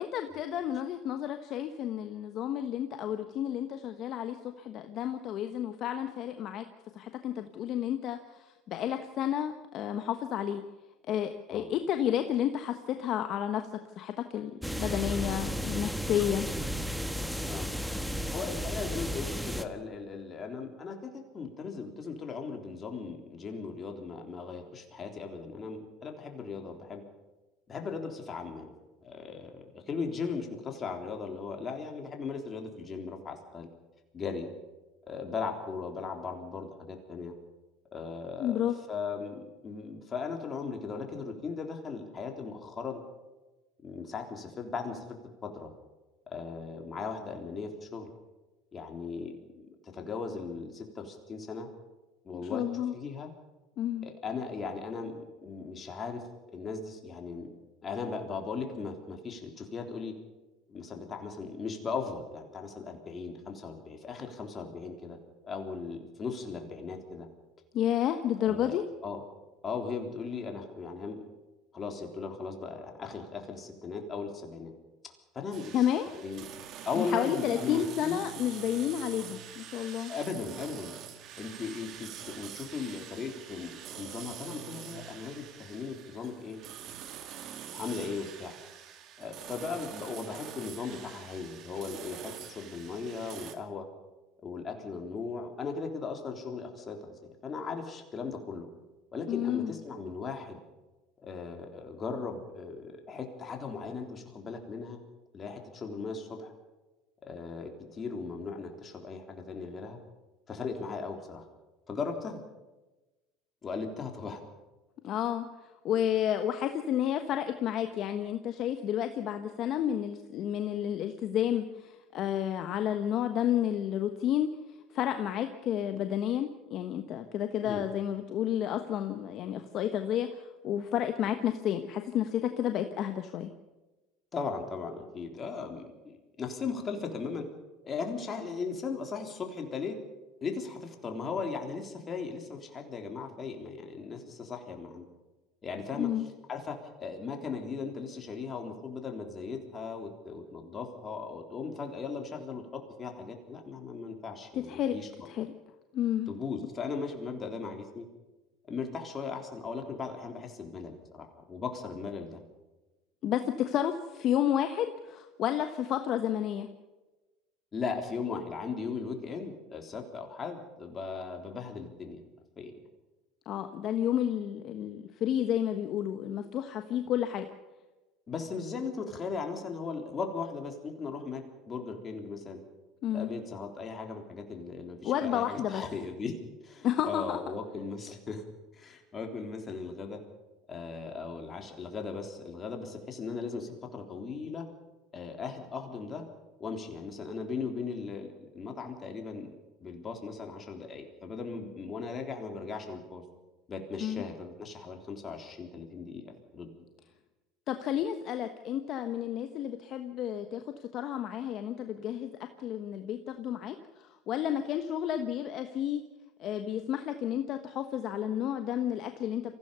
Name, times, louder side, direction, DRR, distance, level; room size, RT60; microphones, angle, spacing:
voice 1, 0.0-6.6 6.9-10.6 11.1-13.6 14.0-16.5 38.4-38.8 52.3-52.9 53.8-54.1 67.7-68.8 75.7-76.1 76.9-80.1 99.3-99.7 115.0-115.5 115.8-124.5 124.9-133.5 146.0-146.3 154.5-155.0 155.2-155.5 155.9-156.3 163.2-166.7 173.5-177.5 183.0-183.3 185.0-185.8 186.8-187.4 204.0-204.2 207.7-210.6 210.9-212.3 212.6-216.0 216.4-219.4, left 10 dB, 50° left, 7 dB, 1.2 m, -31 dB
sound 1, 14.6-19.6, equal, 5° right, 1.3 m, -34 dB
voice 2, 18.3-27.0 27.7-28.7 29.0-33.7 34.1-34.5 35.1-37.3 37.9-43.0 43.8-45.2 45.4-45.7 46.3-48.1 48.7-51.7 52.3-53.3 54.0-56.2 56.5-57.5 57.8-60.2 60.7-65.2 65.4-67.3 68.4-69.2 69.6-71.2 71.7-74.7 75.3-75.7 76.1-76.4 76.9-78.2 80.1-80.9 81.4-86.6 87.7-88.6 89.2-93.8 94.4-98.7 99.1-100.6 101.2-105.0 105.3-106.5 107.2-110.0 110.5-111.5 111.9-112.4 113.6-114.4 127.6-127.8 134.3-137.5 137.8-140.0 140.4-145.1 145.6-146.1 146.5-155.3 156.3-158.1 158.7-162.4 167.7-172.2 172.6-172.7 178.3-182.6 183.1-186.4 186.6-188.4 188.7-190.2 190.7-194.6 195.1-196.2 196.6-199.5 199.8-203.2 203.7-206.7, left 5 dB, 30° left, 3 dB, 3.6 m, -38 dB
sound 2, 75.5-93.6, right 9 dB, 55° right, 2.2 m, -45 dB
24.0 x 16.0 x 6.9 m, 1.1 s
supercardioid pair, 105°, 0 cm